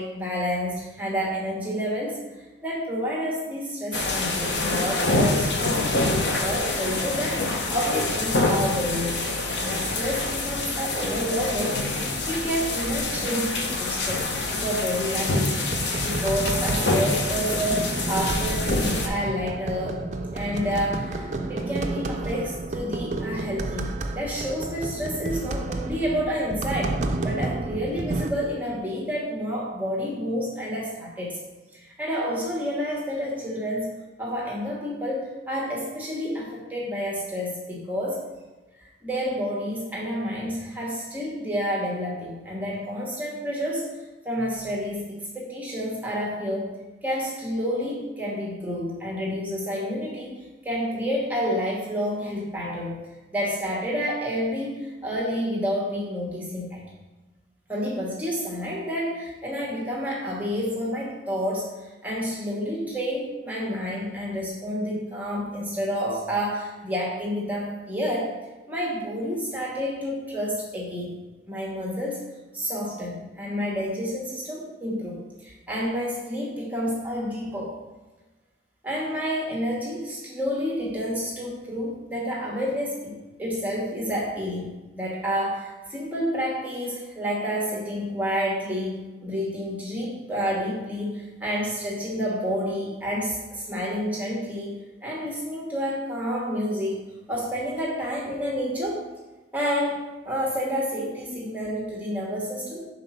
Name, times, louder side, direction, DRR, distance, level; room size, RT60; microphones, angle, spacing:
voice 1, 0.0-9.3 9.6-12.0 12.3-15.6 16.0-20.0 20.3-31.4 31.7-33.9 34.2-38.2 38.8-43.9 44.2-46.7 47.0-53.0 53.3-56.8 57.7-68.3 68.7-71.2 71.5-72.2 72.5-77.8 78.8-97.0 97.3-99.0 99.5-102.8, equal, 10° right, -3 dB, 1.1 m, -29 dB
sound 1, 3.9-19.1, left 2 dB, 70° left, 0.8 m, -26 dB
sound 2, 15.4-28.3, right 2 dB, 35° right, 0.4 m, -31 dB
5.3 x 4.0 x 5.6 m, 1.2 s
head